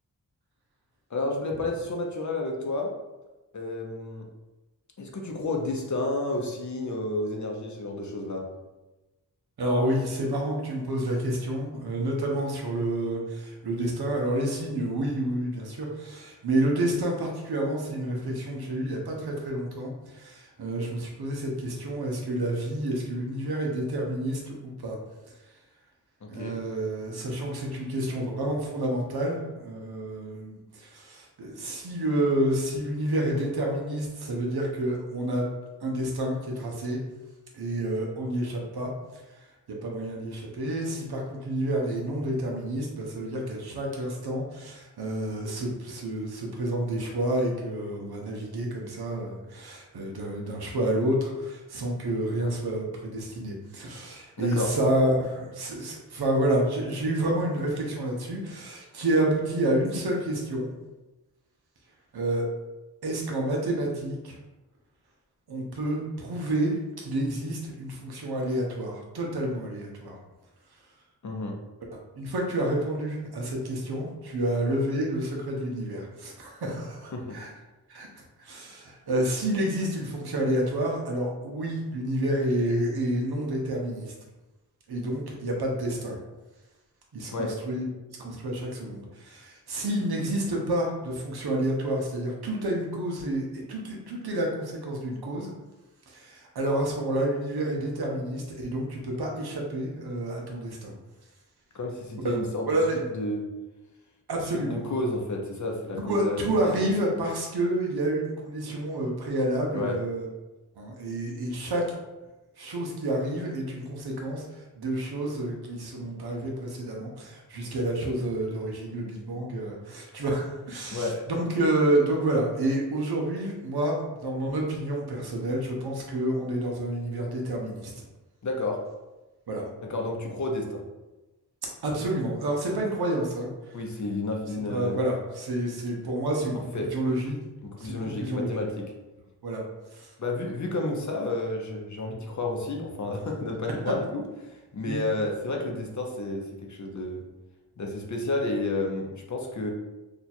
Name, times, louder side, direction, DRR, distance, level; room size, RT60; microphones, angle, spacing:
voice 1, 1.1-3.0 3.5-4.3 5.0-8.5 26.2-26.5 54.4-54.7 71.2-71.6 77.1-77.4 87.3-87.5 101.7-103.5 104.6-106.7 109.7-110.0 120.9-121.2 128.4-128.8 129.8-130.8 133.7-135.0 136.7-136.9 137.6-138.9 140.2-147.3 147.8-149.7, left 2 dB, 50° left, 1 dB, 0.7 m, -31 dB
voice 2, 9.6-25.0 26.3-35.5 35.8-37.0 37.5-60.7 62.1-62.4 63.0-64.4 65.5-70.2 71.9-77.5 77.9-78.1 78.4-84.1 84.9-86.2 87.1-87.9 88.2-95.5 96.1-100.9 102.2-102.4 102.7-103.0 104.3-104.8 105.9-110.3 110.8-111.9 112.6-127.9 129.5-129.6 131.8-133.8 134.7-137.4 137.8-138.6 139.4-139.6 139.9-140.1 144.8-145.0, right 1 dB, 80° right, -1 dB, 0.9 m, -29 dB
2.9 x 2.3 x 4.2 m, 1.1 s
wide cardioid pair, 70°, 38 cm